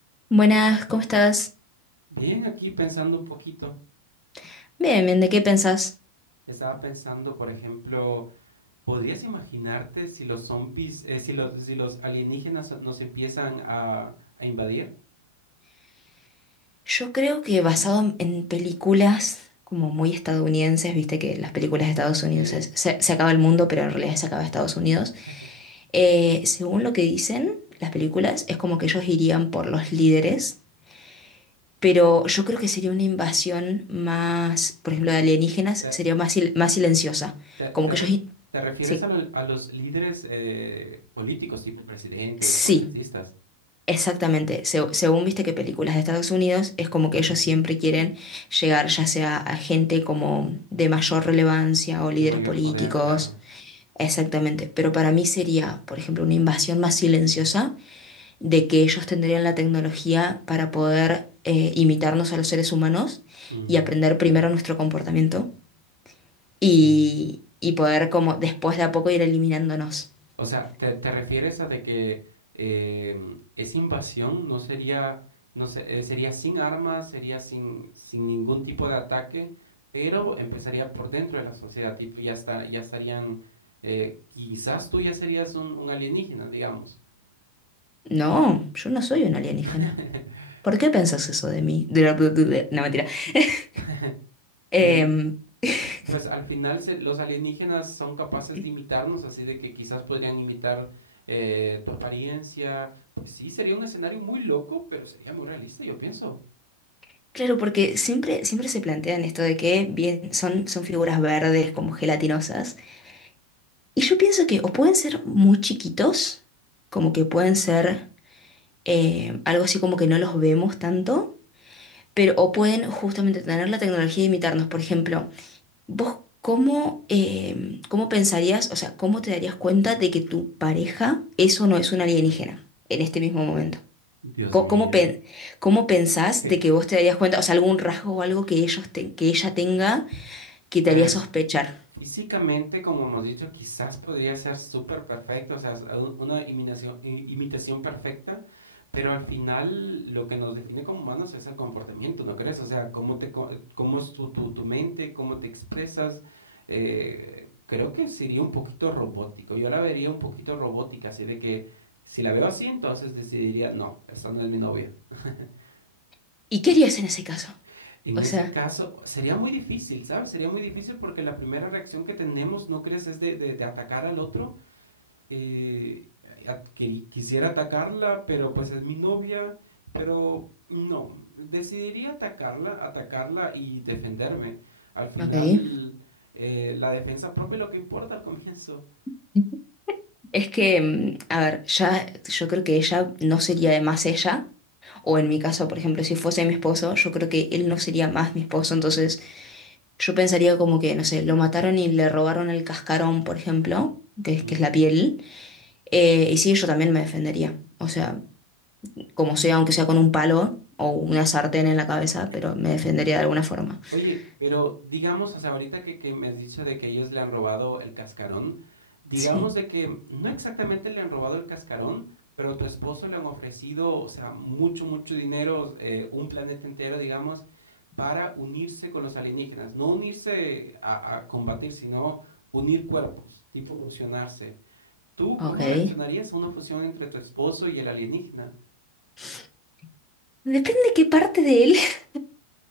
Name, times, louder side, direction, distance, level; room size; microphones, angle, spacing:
voice 1, 0.3-1.5 4.3-5.9 16.9-19.4 19.7-30.5 30.9-31.3 31.8-38.2 38.8-39.0 42.4-42.9 43.9-65.5 66.6-67.4 67.6-70.1 88.1-89.9 90.6-93.7 94.7-95.3 95.6-96.0 107.3-113.3 114.0-116.4 116.9-118.0 118.9-121.3 121.7-125.6 125.9-126.2 126.4-132.6 132.9-133.8 134.5-141.8 166.5-167.5 168.2-168.5 185.2-185.6 189.3-189.5 190.3-194.4 194.8-199.7 200.0-203.9 204.2-205.7 205.9-208.2 209.2-213.9 219.2-219.5 235.4-235.9 239.2-239.5 240.4-242.2, left 3 dB, 15° left, 0.4 m, -22 dB
voice 2, 2.1-3.7 6.5-8.2 8.9-14.1 14.4-14.9 22.3-22.6 35.8-35.9 37.6-38.1 38.5-43.2 52.2-53.3 63.5-63.8 66.8-66.9 70.4-72.2 72.6-75.2 75.5-79.5 79.9-83.4 83.8-86.9 89.6-90.6 93.8-94.2 94.8-95.0 96.0-100.9 101.3-102.9 103.2-106.4 134.2-135.0 136.4-136.5 140.9-141.2 142.0-165.8 167.6-174.5 175.3-179.5 179.9-180.4 180.7-185.9 186.3-188.8 204.4-204.7 213.9-218.6 219.0-222.0 222.4-234.5 235.2-238.5, right 2 dB, 80° right, 0.4 m, -28 dB
2.6 x 2.1 x 3.0 m
figure-of-eight pair, 90°, 0 cm